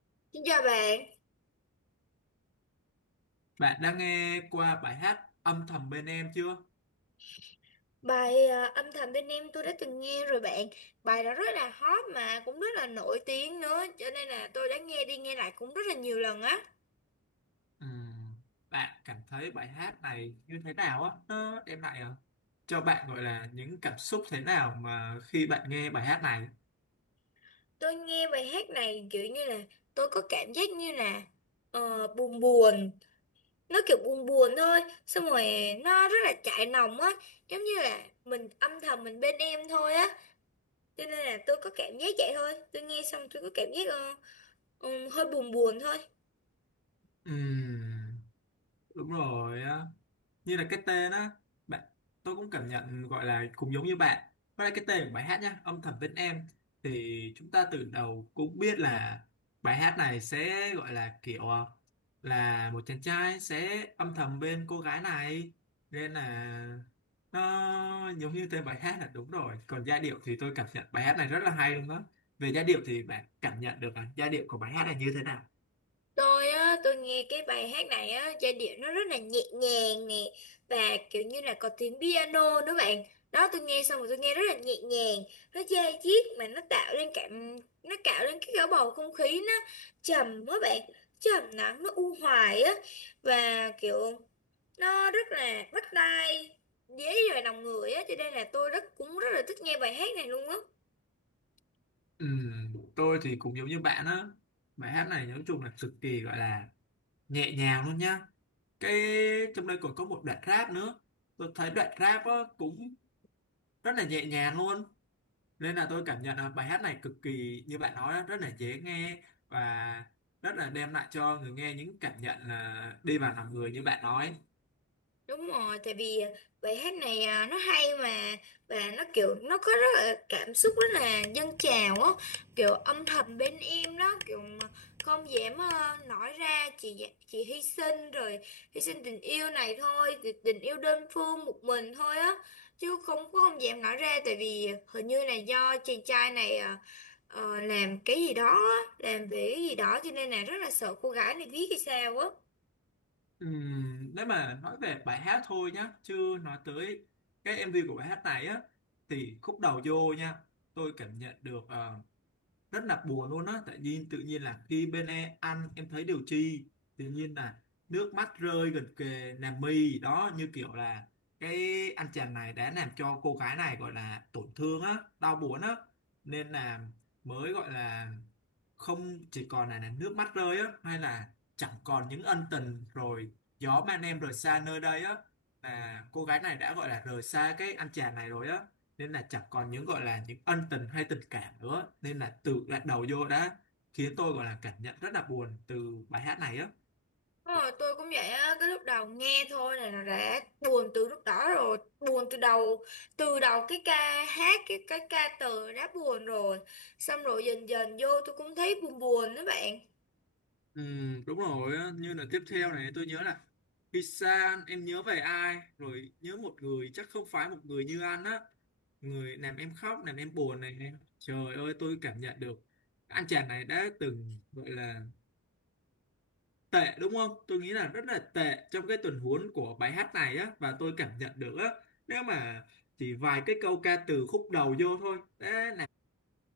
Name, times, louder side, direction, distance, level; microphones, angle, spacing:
voice 1, 0.3-1.1 7.2-7.5 8.0-16.7 27.8-29.7 30.0-31.3 31.7-33.0 33.7-40.3 41.0-44.4 44.8-46.1 76.2-83.1 83.3-90.9 91.2-94.2 94.8-96.5 96.9-100.7 125.3-152.4 197.5-209.8, left 4 dB, 35° left, 7.1 m, -30 dB
voice 2, 3.6-6.6 17.8-18.4 18.7-22.2 22.7-26.5 47.3-48.3 48.9-50.0 50.5-51.4 51.7-51.9 52.2-54.3 54.6-56.5 56.8-59.2 59.6-61.7 62.2-65.5 65.9-66.8 67.3-72.1 72.4-75.5 102.2-104.4 104.8-106.7 107.3-108.3 108.8-111.0 111.4-113.0 113.8-114.9 115.6-120.1 120.4-124.4 153.4-157.1 157.4-158.7 159.1-160.4 160.8-162.0 162.7-166.7 167.0-167.6 167.9-171.1 171.4-175.9 176.2-176.9 177.2-178.3 178.8-181.3 181.6-183.3 183.6-185.2 185.6-188.7 189.0-193.6 193.9-196.7 210.8-213.4 213.9-218.5 219.0-222.6 223.1-225.1 226.7-231.8 232.1-232.6 233.0-235.9, left 3 dB, 50° left, 4.1 m, -33 dB
sound 1, 130.6-136.1, right 3 dB, 10° right, 6.8 m, -44 dB
head